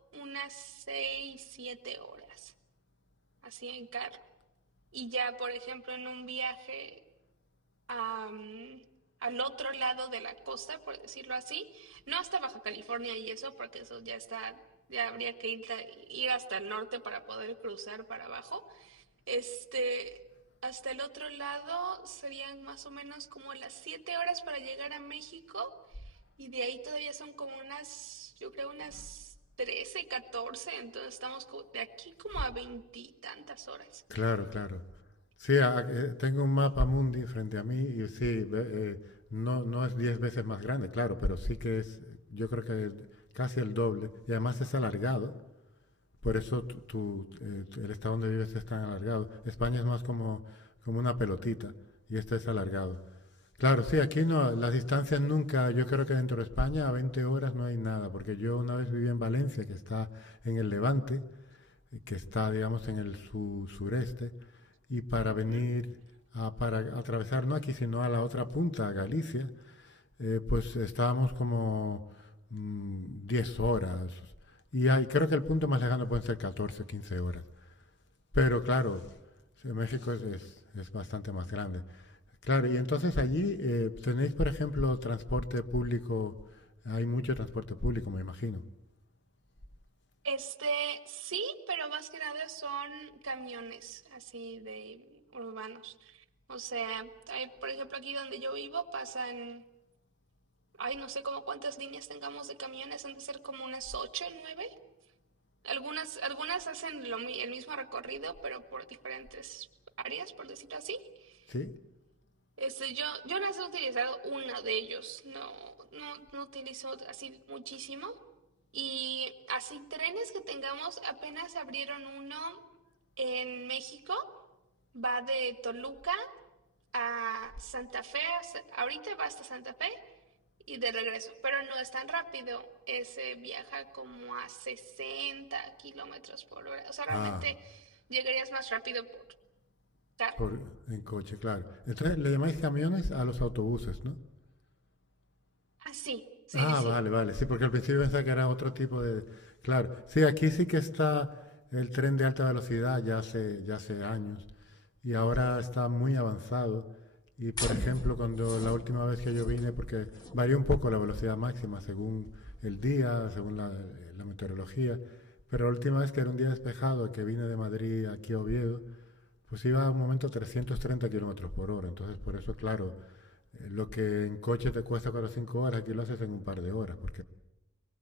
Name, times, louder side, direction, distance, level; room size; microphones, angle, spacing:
voice 1, 0.1-2.5 3.4-4.1 4.9-7.0 7.9-8.8 9.2-14.6 14.9-20.2 20.6-25.7 26.4-29.3 29.6-34.2 65.3-65.7 90.2-99.6 100.8-104.7 105.6-109.7 110.0-111.4 112.6-118.2 118.7-122.6 123.2-124.2 124.9-126.3 126.9-130.0 130.7-139.2 140.2-140.4 145.8-146.2 146.5-146.9, right 5 dB, 70° right, 1.4 m, -37 dB
voice 2, 34.1-34.8 35.4-39.0 39.3-43.0 43.3-45.3 46.2-50.4 50.9-51.7 52.1-53.0 53.6-61.2 62.1-64.3 64.9-65.9 66.3-69.5 70.2-72.0 72.5-74.2 74.7-77.4 78.3-79.1 79.6-81.8 82.4-86.3 86.8-88.6 111.5-111.7 137.1-137.5 140.4-144.2 146.5-151.4 151.7-154.4 155.0-156.9 157.4-162.3 162.6-165.1 165.5-168.8 169.5-172.9 173.5-177.2, left 2 dB, 55° left, 1.0 m, -31 dB
sound 1, 157.5-163.6, left 1 dB, 20° left, 1.1 m, -42 dB
24.5 x 22.0 x 8.1 m
head